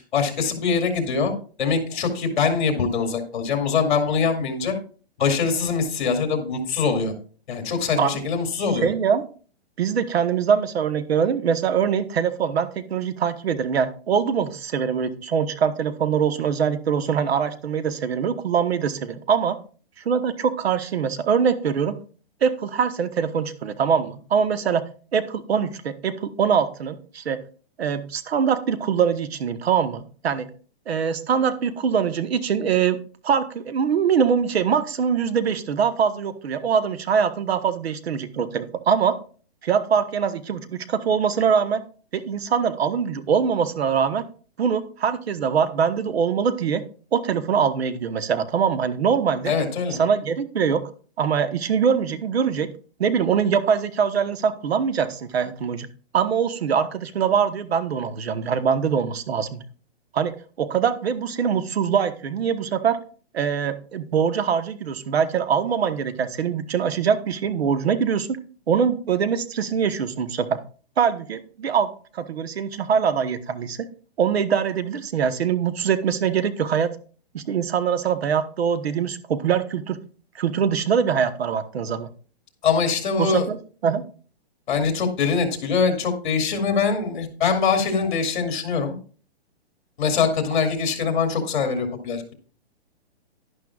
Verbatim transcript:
Başkası bir yere gidiyor. Demek ki çok iyi, ben niye buradan uzak kalacağım? O zaman ben bunu yapmayınca başarısızım hissiyatı ya da mutsuz oluyor. Yani çok saçma Bak, şekilde mutsuz oluyor. Şey ya, biz de kendimizden mesela örnek verelim. Mesela örneğin telefon. Ben teknolojiyi takip ederim. Yani oldum olası severim. Böyle son çıkan telefonlar olsun, özellikler olsun. Hani araştırmayı da severim. Böyle kullanmayı da severim. Ama şuna da çok karşıyım mesela. Örnek veriyorum. Apple her sene telefon çıkarıyor, tamam mı? Ama mesela Apple on üç ile Apple on altının işte e, standart bir kullanıcı için diyeyim, tamam mı? Yani e, standart bir kullanıcının için e, farkı minimum şey maksimum yüzde beştir. Daha fazla yoktur. Yani o adam için hayatını daha fazla değiştirmeyecektir o telefon. Ama fiyat farkı en az iki buçuk üç katı olmasına rağmen ve insanların alım gücü olmamasına rağmen bunu herkes de var, bende de olmalı diye o telefonu almaya gidiyor mesela, tamam mı? Hani normalde evet, sana gerek bile yok ama içini görmeyecek mi? Görecek. Ne bileyim, onun yapay zeka özelliğini sen kullanmayacaksın ki hayatın boyunca. Ama olsun diyor, arkadaşımda var diyor, ben de onu alacağım diyor. Hani bende de olması lazım diyor. Hani o kadar ve bu seni mutsuzluğa itiyor. Niye bu sefer? E, borca harca giriyorsun. Belki hani almaman gereken, senin bütçeni aşacak bir şeyin borcuna giriyorsun. Onun ödeme stresini yaşıyorsun bu sefer. Halbuki bir alt kategori senin için hala daha yeterliyse onunla idare edebilirsin. Yani senin mutsuz etmesine gerek yok. Hayat işte insanlara sana dayattığı o dediğimiz popüler kültür kültürün dışında da bir hayat var baktığın zaman. Ama işte bu, bu sefer, bence çok derin etkiliyor ve çok değişir mi? Ben ben bazı şeylerin değişeceğini düşünüyorum. Mesela kadın erkek ilişkilerine falan çok zarar veriyor popüler kültür.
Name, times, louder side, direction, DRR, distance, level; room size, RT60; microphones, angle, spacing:
voice 1, 0.1-1.3 1.6-4.7 5.2-7.1 7.5-8.9 49.5-50.0 82.6-83.5 84.7-88.9 90.0-92.3, left 5 dB, 50° left, 5 dB, 2.5 m, -23 dB
voice 2, 8.6-9.2 9.8-19.6 20.0-21.9 22.4-27.4 27.8-30.5 30.9-33.0 33.2-39.2 39.6-41.8 42.1-44.3 44.6-46.8 47.1-49.5 50.0-50.8 51.2-52.7 53.0-55.9 56.1-59.6 60.1-63.0 63.3-68.4 68.7-70.6 71.0-73.9 74.2-76.9 77.3-80.0 80.3-82.1 83.2-83.6 83.8-84.0, right 7 dB, 70° right, 12 dB, 1.2 m, -23 dB
11.0 x 11.0 x 2.4 m, 0.40 s
hypercardioid pair, 170°, 32 cm